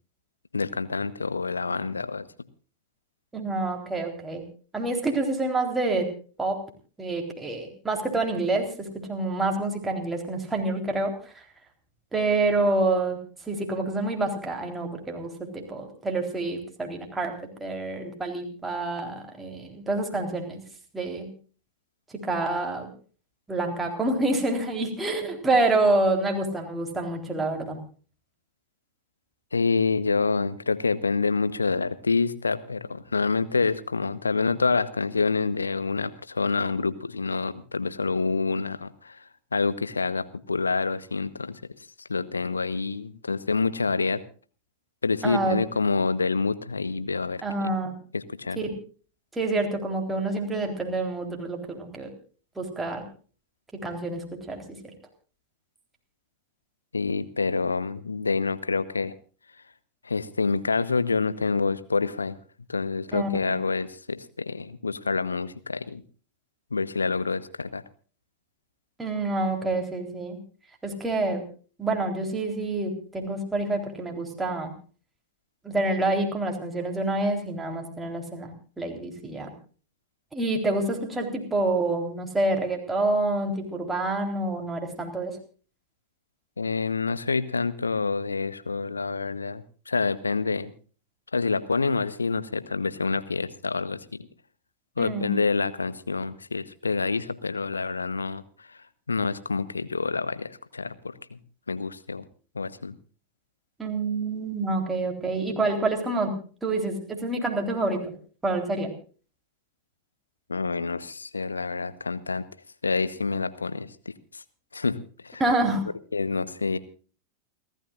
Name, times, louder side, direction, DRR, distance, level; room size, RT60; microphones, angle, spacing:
voice 1, 0.5-2.3 29.5-39.2 39.5-41.6 42.0-44.2 45.0-47.7 48.1-48.6 56.9-59.1 60.0-62.4 62.7-66.0 66.7-67.8 86.6-90.7 91.3-94.0 95.0-101.4 101.7-102.2 102.5-103.0 110.5-112.4 112.8-114.4 114.7-115.4 116.1-116.8, left 4 dB, 75° left, 14 dB, 0.9 m, -27 dB
voice 2, 3.3-4.4 4.7-6.1 6.4-6.6 7.0-11.4 12.1-13.2 13.5-20.6 20.9-21.3 22.2-22.9 23.5-27.8 45.2-45.6 47.4-47.9 48.6-48.7 49.3-52.1 52.6-53.1 53.7-54.8 63.1-63.6 69.0-70.4 70.8-71.4 71.8-74.7 75.6-79.5 80.3-85.4 95.0-95.3 103.8-106.3 106.6-108.1 108.4-108.9 115.4-115.8, right 2 dB, 10° right, 2 dB, 3.8 m, -27 dB
29.0 x 13.0 x 2.5 m, 0.39 s
figure-of-eight pair, 90°, 0 cm